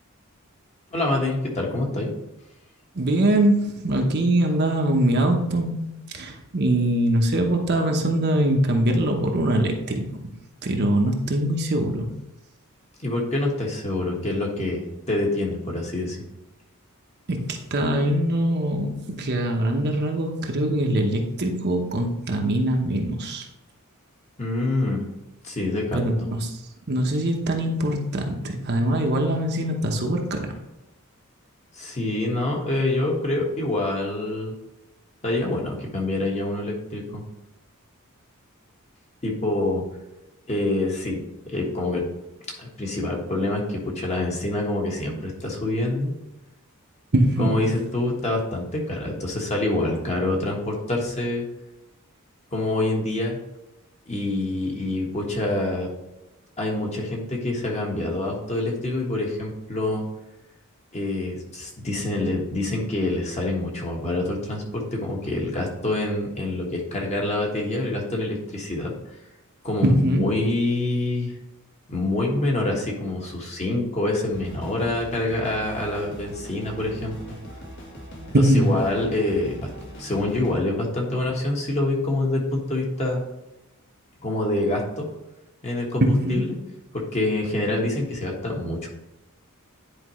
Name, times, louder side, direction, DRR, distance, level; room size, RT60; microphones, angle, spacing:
voice 1, 0.9-2.1 13.0-16.2 24.4-25.1 25.4-26.0 31.7-34.5 35.2-37.2 39.2-39.8 40.5-41.2 41.5-42.0 42.6-46.1 47.4-51.5 52.5-53.4 54.1-55.9 56.6-60.0 60.9-68.9 69.6-71.3 71.9-77.1 78.3-79.6 80.0-83.2 84.2-85.0 85.6-86.6 86.9-88.9, left 2 dB, 30° left, -1 dB, 1.4 m, -26 dB
voice 2, 2.9-10.0 10.6-12.1 17.3-23.5 25.9-26.5 26.9-30.6 47.1-47.6 69.8-70.3 78.3-78.8 86.0-86.4, right 1 dB, 50° right, 2 dB, 0.9 m, -22 dB
sound 1, 74.3-80.5, equal, 55° left, 1.6 m, -40 dB
9.9 x 4.5 x 3.1 m, 0.96 s
head